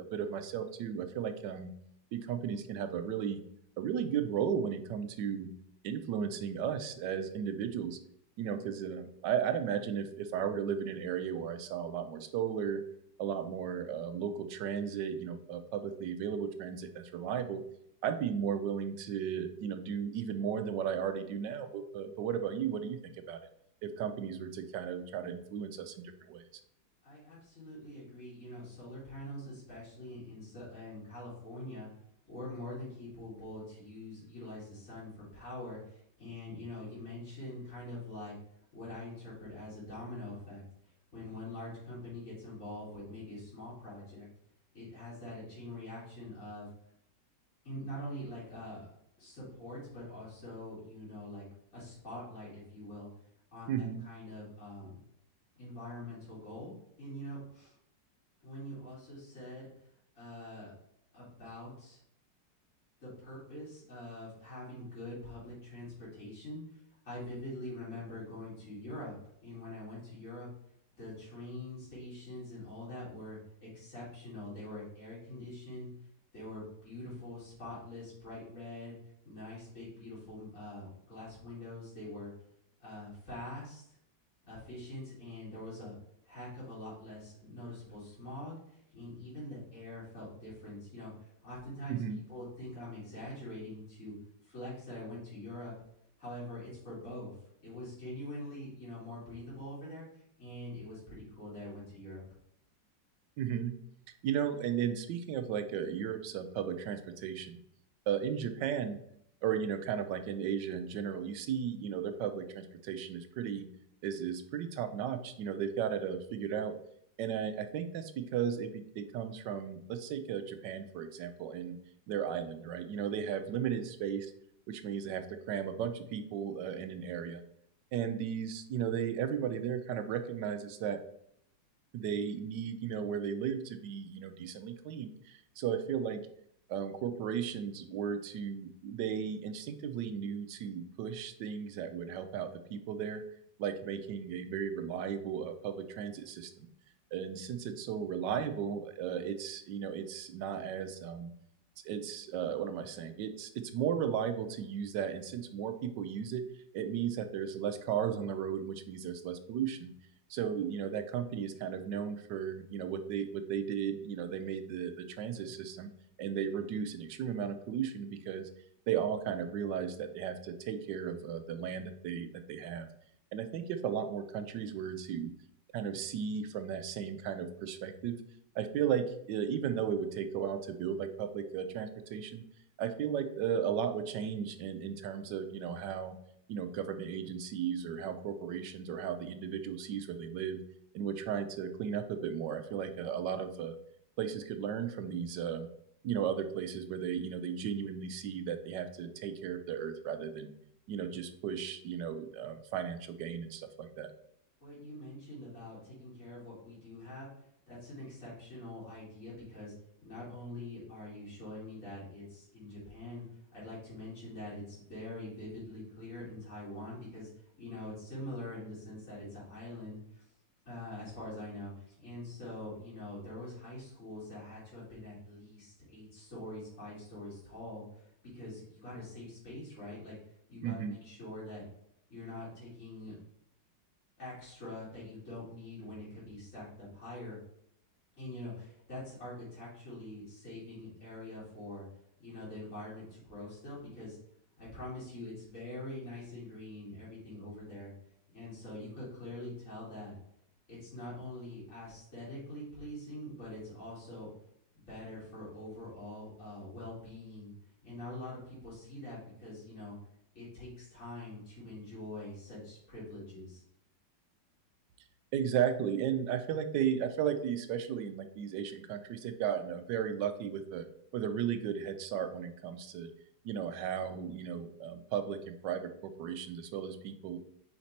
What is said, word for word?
a bit of myself too. I feel like um, big companies can have a really a really good role when it comes to influencing us as individuals. You know, because uh, I, I'd imagine if if I were to live in an area where I saw a lot more solar, a lot more uh, local transit, you know, uh, publicly available transit that's reliable, I'd be more willing to, you know, do even more than what I already do now. But, but, but what about you? What do you think about it? If companies were to kind of try to influence us in different ways? I absolutely agree. You know, solar panels, especially in in, Su- in California, we're more than capable to use utilize the sun for power. And you know, you mentioned kind of like what I interpret as a domino effect. When one large company gets involved with maybe a small project, it has that a chain reaction of in not only like uh supports but also you know like a spotlight, if you will, on that Mhm. kind of um environmental goal. And you know, when you also said uh, about the purpose of having good public transportation, I vividly remember going to Europe. And when I went to Europe, the train stations and all that were exceptional. They were air conditioned, they were beautiful, spotless, bright red, nice, big, beautiful uh, glass windows. They were uh, fast, efficient, and there was a heck of a lot less noticeable smog. And even the air felt different. You know, oftentimes Mhm. people think I'm exaggerating to flex that I went to Europe. However, it's for both. It was genuinely, you know, more breathable over there, and it was pretty cool that I went to Europe. Mhm. You know, and then speaking of like uh, Europe's uh, public transportation, uh, in Japan, or you know, kind of like in Asia in general, you see, you know, their public transportation is pretty is is pretty top notch. You know, they've got it uh, figured out, and I, I think that's because it be- it comes from, let's take uh, Japan for example, in their island, right? You know, they have limited space, which means they have to cram a bunch of people uh, in an area, and these, you know, they everybody there kind of recognizes that they need, you know, where they live to be, you know, decently clean. So I feel like um, corporations were to, they instinctively knew to push things that would help out the people there, like making a very reliable uh, public transit system. And since it's so reliable, uh, it's, you know, it's not as um, it's uh, what am I saying? It's it's more reliable to use that, and since more people use it, it means that there's less cars on the road, which means there's less pollution. So, you know, that company is kind of known for, you know, what they what they did, you know, they made the the transit system and they reduced an extreme amount of pollution because they all kind of realized that they have to take care of uh, the land that they that they have. And I think if a lot more countries were to kind of see from that same kind of perspective, I feel like uh, even though it would take a while to build like public uh, transportation, I feel like uh, a lot would change in in terms of, you know, how, you know, government agencies or how corporations or how the individual sees where they live, and would try to clean up a bit more. I feel like a, a lot of uh, places could learn from these uh, you know, other places where they, you know, they genuinely see that they have to take care of the earth rather than, you know, just push, you know, uh, financial gain and stuff like that. What you mentioned about taking care of what we do have, that's an exceptional idea because not only are you showing me that it's in Japan, I'd like to mention that it's very vividly clear in Taiwan because, you know, it's similar in the sense that it's an island, uh, as far as I know. And so, you know, there was high schools that had to have been at least eight stories, five stories tall, because you got to save space, right? Like you got to make Hmm. sure that you're not taking extra that you don't need when it could be stacked up higher. And you know, that's architecturally saving area for, you know, the environment to grow still, because I promise you it's very nice and green, everything over there. And so you could clearly tell that it's not only aesthetically pleasing, but it's also better for overall uh, well-being. And not a lot of people see that because, you know, it takes time to enjoy such privileges. Exactly, and I feel like they, I feel like they, especially in like these Asian countries, they've gotten uh, very lucky with a with a really good head start when it comes to, you know, how, you know, um, public and private corporations as well as people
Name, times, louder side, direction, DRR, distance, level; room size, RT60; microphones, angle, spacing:
voice 1, 0.0-1.7 2.1-3.4 3.8-5.5 5.8-8.0 8.4-12.8 13.2-17.6 18.0-23.0 23.3-23.4 23.8-26.4 53.7-54.0 91.9-92.2 103.4-103.7 104.2-107.6 108.1-109.0 109.4-113.7 114.0-116.7 117.2-121.8 122.1-124.3 124.7-127.4 127.9-131.0 131.9-136.2 136.7-143.2 143.6-146.7 147.1-151.3 151.8-156.4 156.7-159.9 160.3-165.9 166.2-168.5 168.9-172.9 173.3-175.3 175.7-178.2 178.5-182.4 182.8-186.1 186.5-190.6 190.9-193.8 194.2-195.7 196.0-200.5 200.9-204.1 230.6-231.0 265.3-270.8 271.1-273.1 273.4-277.4, right 8 dB, 75° right, 9 dB, 1.2 m, -35 dB
voice 2, 27.0-31.9 32.3-38.3 38.7-40.6 41.1-44.2 44.7-46.7 47.6-48.9 49.2-51.4 51.7-53.1 53.5-55.0 55.6-56.7 57.0-57.8 58.4-59.7 60.1-60.7 61.1-62.0 63.0-66.6 67.0-69.1 69.4-70.5 71.0-75.9 76.3-78.9 79.2-82.3 82.8-84.0 84.5-85.9 86.2-92.0 92.3-94.1 94.4-95.7 96.2-102.2 204.6-207.3 207.7-209.7 210.0-213.2 213.5-217.3 217.6-220.2 220.7-230.2 230.5-231.6 232.1-233.1 234.2-237.4 238.1-241.8 242.2-244.2 244.6-247.9 248.3-250.1 250.7-254.3 254.7-257.5 257.8-259.9 260.3-263.6, left 1 dB, 40° left, -9 dB, 3.0 m, -44 dB
5.0 x 4.5 x 4.2 m, 0.72 s
omnidirectional pair, 2.0 m